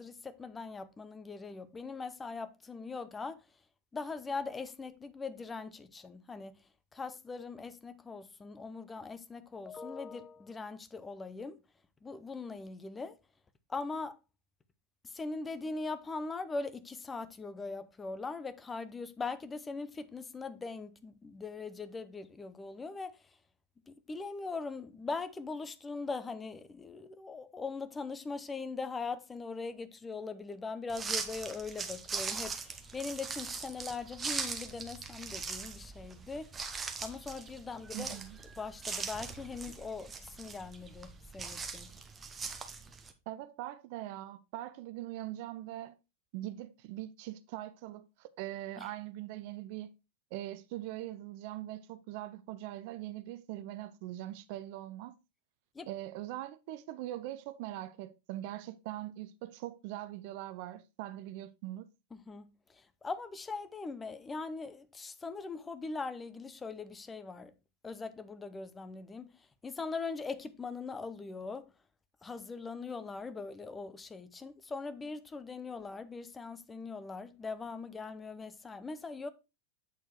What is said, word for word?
hissetmeden yapmanın gereği yok. Benim mesela yaptığım yoga daha ziyade esneklik ve direnç için. Hani kaslarım esnek olsun, omurgam esnek olsun ve dirençli olayım. Bu, bununla ilgili. Ama senin dediğini yapanlar böyle iki saat yoga yapıyorlar ve kardiyo, belki de senin fitness'ına denk derecede bir yoga oluyor ve bilemiyorum, belki buluştuğunda hani onunla tanışma şeyinde hayat seni oraya getiriyor olabilir. Ben biraz yogaya öyle bakıyorum. Hep benim de çünkü senelerce hmm, bir denesem dediğim bir şeydi. Ama sonra birdenbire başladı. Belki henüz o kısım gelmedi senin için. Evet, belki de ya. Belki bir gün uyanacağım ve gidip bir çift tayt alıp e, aynı günde yeni bir e, stüdyoya yazılacağım ve çok güzel bir hocayla yeni bir serüvene atılacağım. Hiç belli olmaz. Yep. E, özellikle işte bu yogayı çok merak ettim. Gerçekten YouTube'da çok güzel videolar var. Sen de biliyorsunuz. Hı hı. Ama bir şey diyeyim mi? Yani sanırım hobilerle ilgili şöyle bir şey var. Özellikle burada gözlemlediğim. İnsanlar önce ekipmanını alıyor. Hazırlanıyorlar böyle o şey için. Sonra bir tur deniyorlar, bir seans deniyorlar. Devamı gelmiyor vesaire. Mesela yok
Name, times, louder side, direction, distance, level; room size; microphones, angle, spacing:
voice 1, 0.0-3.4 3.9-6.6 6.9-11.6 12.0-13.2 13.7-14.2 15.0-23.1 23.9-36.5 37.0-38.2 38.6-41.9 48.8-48.9 55.7-55.9 62.1-67.5 67.8-71.7 72.2-79.3, left 4 dB, 15° left, 0.7 m, -41 dB
hojas secas, 30.9-43.1, right 5 dB, 15° right, 1.0 m, -41 dB
voice 2, 37.9-38.4 43.3-46.0 46.3-49.9 50.3-55.1 55.9-61.9, right 14 dB, 45° right, 0.6 m, -42 dB
8.1 x 4.5 x 4.4 m
figure-of-eight pair, 90°, 0 cm